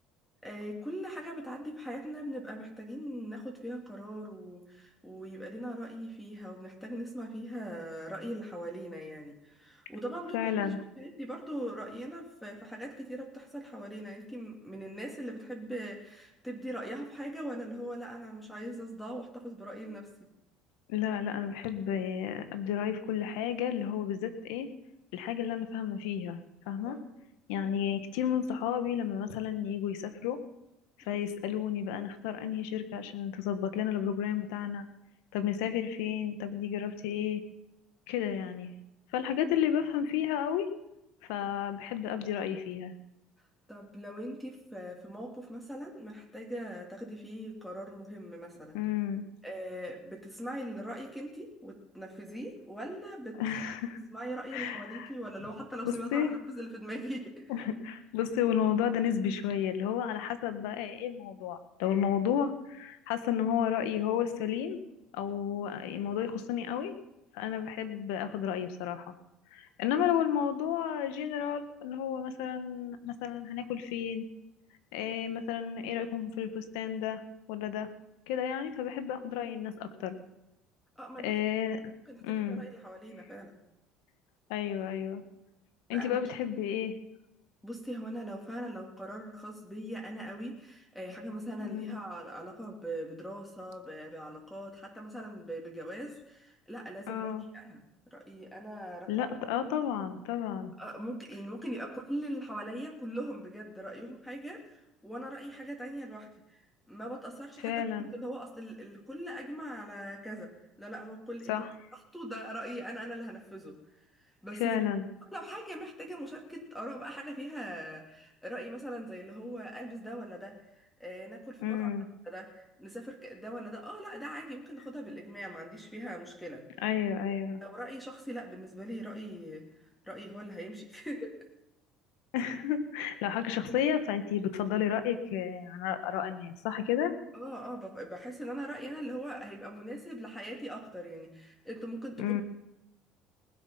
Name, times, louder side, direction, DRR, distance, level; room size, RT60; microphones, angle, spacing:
voice 1, 0.4-20.1 26.8-27.0 31.1-31.2 43.7-48.8 49.4-53.4 54.1-57.5 81.0-81.4 82.1-83.6 85.9-86.2 87.6-97.8 98.1-99.3 100.8-110.5 110.8-111.6 111.9-114.8 115.3-121.9 122.2-126.8 127.6-129.7 130.0-131.4 137.3-142.4, equal, 5° left, 0 dB, 3.2 m, -41 dB
voice 2, 10.3-10.8 20.9-24.7 25.1-26.4 26.7-27.0 27.5-30.4 31.0-34.9 35.3-37.4 38.1-38.7 39.1-40.7 41.3-42.9 48.7-49.2 53.4-54.0 54.5-55.1 55.8-56.3 57.5-64.8 65.1-66.9 67.3-69.1 69.5-74.2 74.9-77.2 77.5-77.9 78.3-80.2 81.2-81.8 82.2-82.6 84.5-85.2 85.9-86.9 91.6-92.0 97.1-97.4 99.1-100.7 107.6-108.1 111.5-111.7 114.6-115.1 121.6-122.1 126.8-127.6 132.3-137.1 142.2-142.4, left 9 dB, 80° left, 9 dB, 1.7 m, -32 dB
20.0 x 8.3 x 5.9 m, 0.88 s
supercardioid pair, 90°, 0 cm